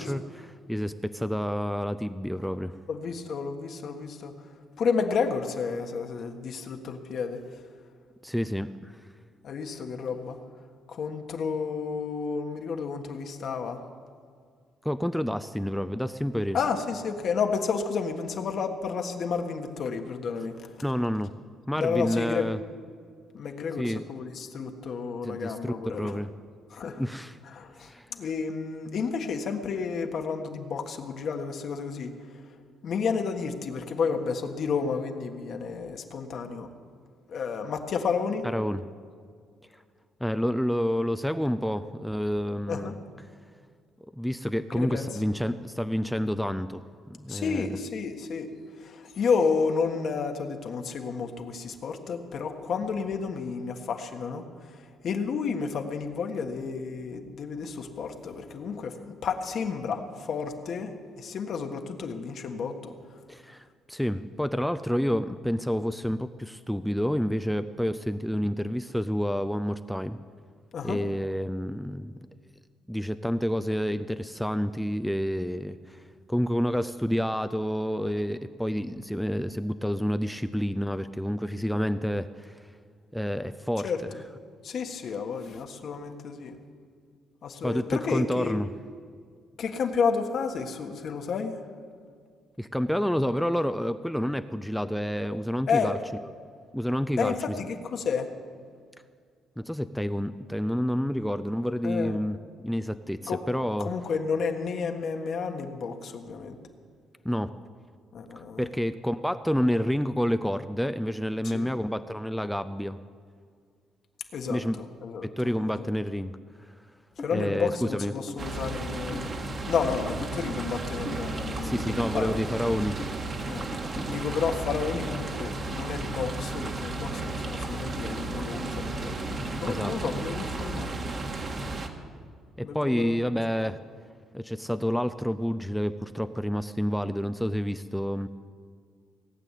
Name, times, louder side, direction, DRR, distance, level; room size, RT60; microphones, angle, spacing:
voice 1, 0.0-2.8 8.2-9.0 14.8-16.6 20.8-21.3 21.7-22.6 23.8-24.0 25.2-26.3 27.0-27.4 27.8-28.1 38.4-38.8 39.7-39.8 40.2-42.9 44.1-46.8 47.2-47.7 63.3-70.2 70.8-72.1 72.9-76.0 76.3-82.7 83.1-84.1 87.6-88.7 92.6-96.0 96.7-97.6 99.6-103.9 107.2-107.5 108.6-113.0 114.5-114.8 115.2-116.3 116.6-116.7 117.3-118.1 121.6-123.0 129.7-129.9 132.6-133.8 134.3-138.3, equal, ahead, 10 dB, 0.4 m, -29 dB
voice 2, 2.9-4.3 4.8-7.6 9.4-10.4 10.9-13.8 16.5-20.7 21.8-22.5 23.3-26.2 26.7-27.0 27.4-32.1 32.8-36.7 37.3-38.5 42.7-43.0 44.8-45.2 47.3-48.5 48.8-60.9 61.2-62.9 70.7-71.0 83.8-84.2 84.6-86.6 87.4-88.6 89.6-91.6 95.7-96.0 97.2-98.3 101.8-102.2 103.3-103.4 103.8-106.6 108.1-108.7 111.4-111.7 114.3-115.9 117.2-119.3 119.7-122.4 123.5-130.9 132.6-133.3 133.6-133.7, left 5 dB, 55° left, 4 dB, 1.5 m, -31 dB
sound 1, 117.2-118.4 119.1-120.4 121.1-122.3 123.0-124.2, left 3 dB, 30° left, 0.9 m, -42 dB
sound 2, 118.4-131.9, right 2 dB, 35° right, 1.6 m, -34 dB
18.5 x 9.0 x 8.3 m, 2.1 s
cardioid pair, 125°, 0 cm